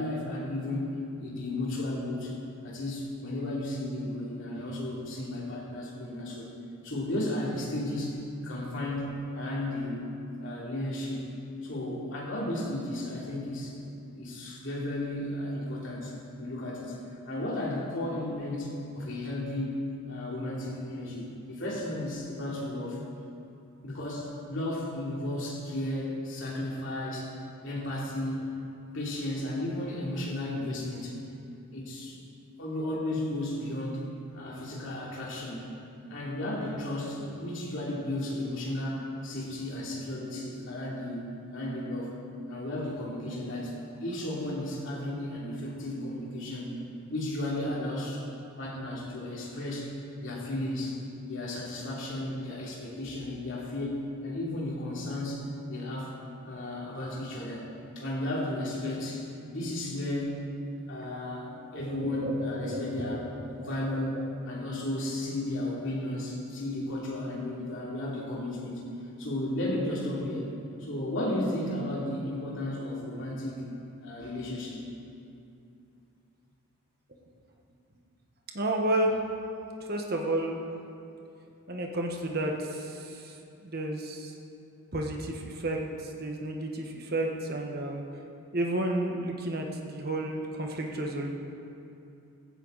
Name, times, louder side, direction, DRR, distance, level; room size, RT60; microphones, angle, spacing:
voice 1, 0.0-6.5 6.8-10.0 10.4-11.3 11.6-13.8 14.1-17.0 17.2-19.7 20.1-23.0 23.8-27.3 27.6-28.5 28.9-31.2 31.7-32.2 32.6-34.0 34.3-35.7 36.1-42.1 42.5-43.7 44.0-46.7 47.1-48.2 48.6-49.9 50.2-56.1 56.4-59.2 59.5-60.4 60.9-68.9 69.2-70.5 70.8-73.6 74.0-74.8, left 1 dB, 55° left, -5 dB, 3.2 m, -34 dB
voice 2, 61.8-63.1 63.6-64.2 78.5-79.1 79.9-80.5 81.7-83.3 83.6-84.3 84.9-88.0 88.5-91.3, right 1 dB, 45° right, 2 dB, 1.4 m, -32 dB
15.5 x 13.5 x 4.1 m, 2.7 s
head